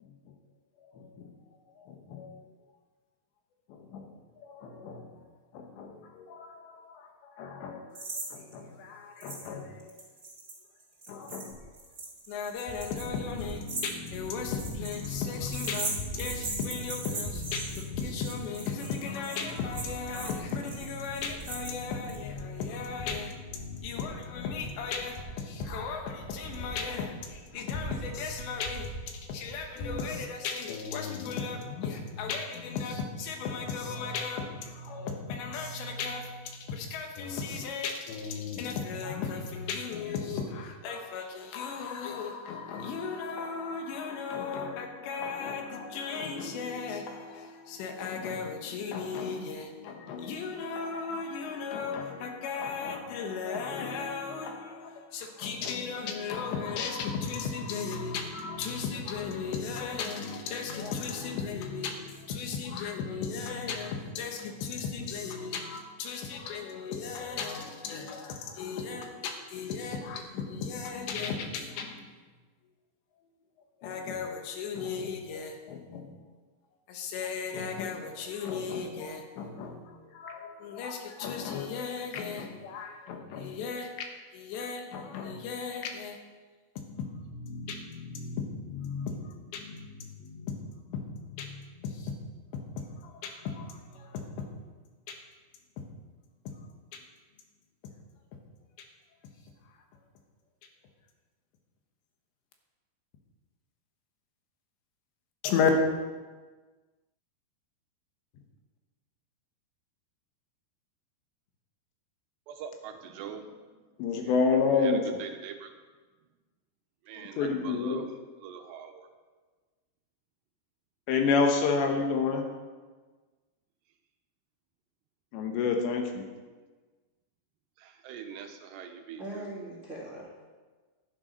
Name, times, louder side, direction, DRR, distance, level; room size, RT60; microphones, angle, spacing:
voice 1, 0.0-0.4 0.8-1.3 1.7-2.4 3.7-5.3 5.5-9.9 11.1-11.8 12.3-72.0 73.8-76.1 76.9-86.2 86.9-92.2 92.5-94.5 96.9-97.0 105.4-105.7 114.0-115.0 117.3-118.0 121.1-122.4 125.3-126.2, left 5 dB, 90° left, 3 dB, 3.6 m, -34 dB
sound 1, 7.9-8.3 8.5-8.6 9.2-9.5 9.8-22.1, right 3 dB, 25° right, 2.9 m, -39 dB
Typing, 11.5-11.6 12.5-13.5 14.1-14.8 15.0-15.5 15.8-16.9 17.2-18.4 18.9-19.0 19.6-20.4 20.7-23.1 23.4-28.0 28.3-28.4 28.6-30.0, left 1 dB, 55° left, 4.8 m, -42 dB
voice 2, 112.5-113.8 114.8-114.9 115.2-115.7 117.0-118.0 118.4-119.1 127.8-129.5, right 7 dB, 90° right, 5 dB, 3.1 m, -43 dB
voice 3, 117.1-117.9 129.2-130.3, right 1 dB, 40° right, -5 dB, 1.0 m, -42 dB
11.5 x 10.0 x 5.3 m, 1.4 s
omnidirectional pair, 4.9 m